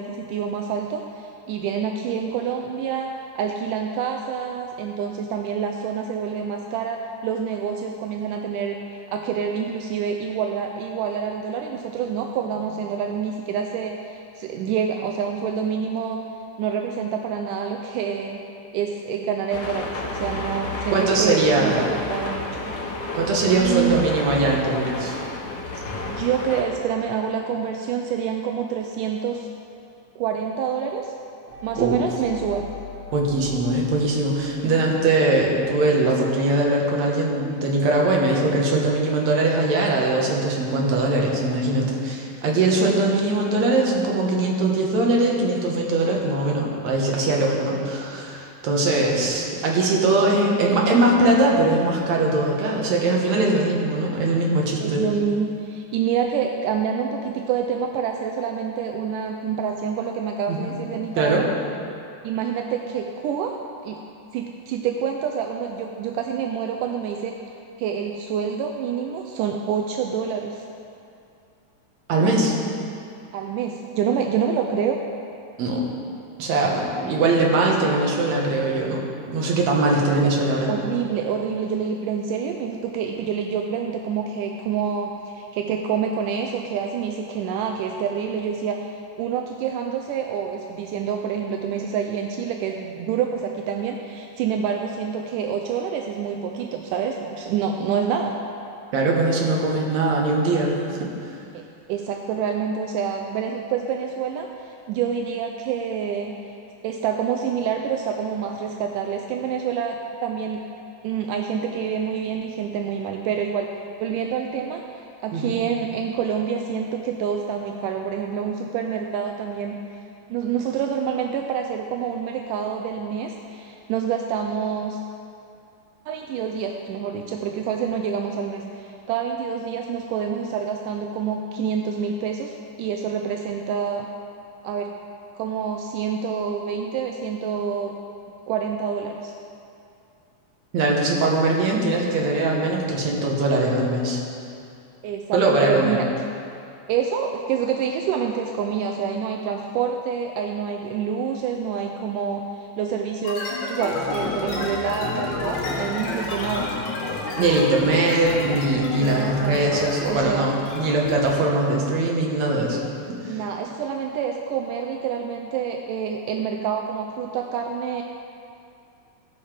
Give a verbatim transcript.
adquisitivo más alto y vienen aquí en Colombia, alquilan casas, entonces también la zona se vuelve más cara, los negocios comienzan a tener, a querer inclusive igualar, igualar al dólar y nosotros no cobramos en dólar, ni siquiera se, se llega, o sea, un sueldo mínimo no representa para nada lo que es eh, ganar en dólares. O sea, no, ¿Cuánto sería? ¿Cuánto sería un sueldo mínimo allá en tu país? Yo creo, espérame, hago la conversión, serían como trescientos cuarenta dólares, más uh, o menos mensual. Poquísimo, es poquísimo. Delante tuve la oportunidad de hablar con alguien de Nicaragua y me dijo que el sueldo mínimo en dólares allá era de doscientos cincuenta dólares, imagínate. Aquí el sueldo mínimo en dólares son como quinientos diez dólares, quinientos veinte dólares, más o menos, hacia lo ¿no? Entonces, aquí sí todo es, es, más, es más plata, pero es más caro todo acá. O sea que al final es lo mismo, ¿no? Es el mismo chiste. Y mira que cambiando un poquitico de tema para hacer solamente una comparación con lo que me acabas de decir de Nicaragua. Claro. Imagínate que Cuba, y si, si te cuento, o sea, uno, yo, yo casi me muero cuando me dice que el sueldo mínimo son ocho dólares. ¿Al mes? Al mes. Yo no me, yo no me lo creo. No. O sea, igual de mal que Venezuela, creo yo. No, no sé qué tan mal está Venezuela. Horrible, horrible. Yo le dije, pero en serio, que yo le yo pregunté como que, como, que, que come con eso, qué hace, y me dice que nada, que es terrible. Yo decía, uno aquí quejándose o diciendo, por ejemplo, tú me dices ahí en Chile que es duro, pues aquí también. Sin embargo, siento que ocho dólares es muy poquito, ¿sabes? No, no es nada. Claro, con eso no comes nada ni un día. Exacto, realmente, o sea, pues Venezuela yo diría que está como similar, pero está como más rescatable. Es que en Venezuela también mmm, hay gente que vive muy bien y gente muy mal, pero igual, volviendo al tema, aquí uh-huh. en, en Colombia siento que todo está muy caro. Por ejemplo, un supermercado también, nos, nosotros normalmente para hacer como un mercado del mes nos gastamos cada veintidós días, mejor dicho, porque a veces no llegamos al mes. Cada veintidós días nos podemos estar gastando como quinientos mil pesos y eso representa, a ver, como ciento veinte, ciento cuarenta dólares. Ya, entonces para comer bien tienes que tener al menos trescientos dólares al mes. Exacto. Solo para comer. Eso, que es lo que te dije, solamente es comida, o sea, ahí no hay transporte, ahí no hay luces, no hay como los servicios, tú sabes, de la calidad, no hay nada. Ni el internet, ni, ni las redes, bueno, no, ni las plataformas de streaming, nada de eso. Nada, eso solamente es comer literalmente eh, el mercado como fruta, carne,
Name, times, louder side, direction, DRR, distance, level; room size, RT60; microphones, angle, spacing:
voice 1, 0.0-16.2 16.6-18.4 18.7-22.7 23.5-24.0 26.0-29.5 30.2-31.1 31.6-32.7 50.5-51.0 53.3-53.5 54.8-61.5 62.2-63.6 63.8-64.0 64.3-67.4 67.8-70.6 73.3-75.0 80.2-80.3 80.7-98.4 101.5-101.6 101.9-106.3 106.8-110.6 111.0-113.7 114.0-119.8 120.3-125.0 126.1-134.1 134.6-134.9 135.4-137.9 138.5-139.3 145.0-146.1 146.9-156.7 159.0-160.5 163.3-168.0, right 7 dB, 85° right, 2 dB, 2.1 m, -27 dB
sound 1, 19.5-26.6, left 2 dB, 80° left, 0.9 m, -31 dB
voice 2, 20.9-21.9 23.1-25.2 31.8-32.0 33.1-55.0 60.5-60.6 61.2-61.4 72.1-72.6 75.6-75.9 76.4-79.0 79.3-80.7 98.9-101.1 115.3-115.5 140.7-144.2 145.3-146.0 157.4-162.8 163.1-163.4, right 2 dB, 65° right, -1 dB, 2.4 m, -21 dB
sound 2, 31.5-35.2, left 5 dB, 35° right, 3.3 m, -41 dB
sound 3, 153.2-161.5, left 2 dB, 50° left, 1.5 m, -30 dB
16.5 x 5.7 x 4.9 m, 2.5 s
omnidirectional pair, 3.7 m